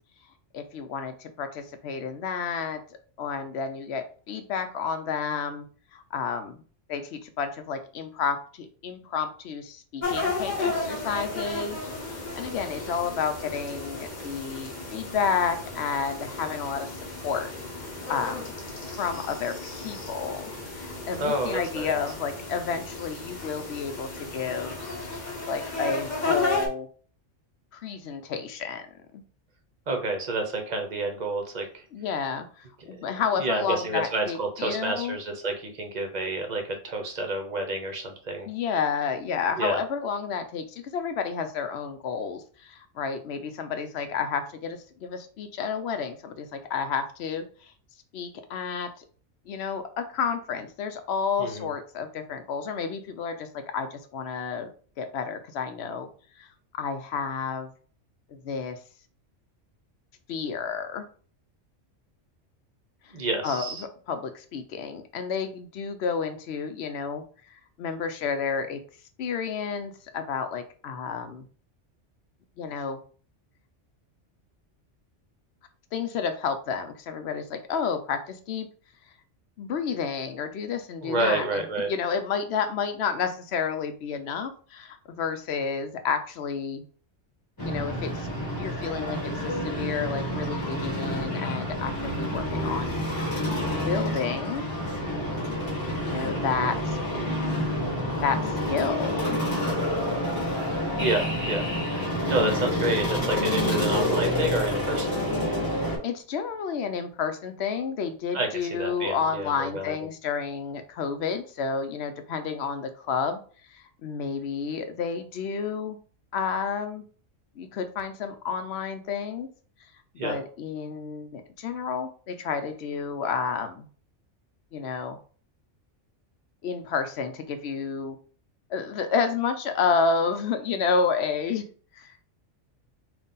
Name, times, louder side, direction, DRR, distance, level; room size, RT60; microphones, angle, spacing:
voice 1, 0.5-2.8 3.2-5.7 5.9-6.6 6.9-11.8 12.1-16.9 17.2-17.5 17.8-18.5 19.0-24.8 25.5-26.9 27.7-28.9 29.1-29.2 31.9-35.2 38.4-47.7 48.1-49.0 49.5-54.7 55.0-56.1 56.4-56.5 56.7-57.7 58.3-58.8 60.3-61.1 63.4-68.8 69.2-71.5 72.6-73.0 75.9-78.7 79.6-86.8 87.6-88.3 88.6-92.9 93.6-94.6 96.0-97.0 98.2-99.5 106.0-113.4 113.7-116.0 116.3-117.0 117.6-119.5 120.2-123.9 124.7-125.2 126.6-128.2 128.7-131.6 131.9-132.2, left 6 dB, 70° left, 8 dB, 0.8 m, -30 dB
sound 1, 10.0-26.7, left 3 dB, 40° left, 1.0 m, -34 dB
voice 2, 21.2-22.0 29.9-31.7 32.8-33.0 33.4-38.5 39.6-39.8 51.4-51.7 63.1-63.8 81.0-81.9 101.0-101.7 102.0-105.2 108.3-109.9 120.2-120.4, right 2 dB, 40° right, 4 dB, 0.8 m, -29 dB
sound 2, 87.6-106.0, left 1 dB, 15° left, 1.7 m, -28 dB
3.9 x 2.6 x 3.7 m, 0.43 s
omnidirectional pair, 1.2 m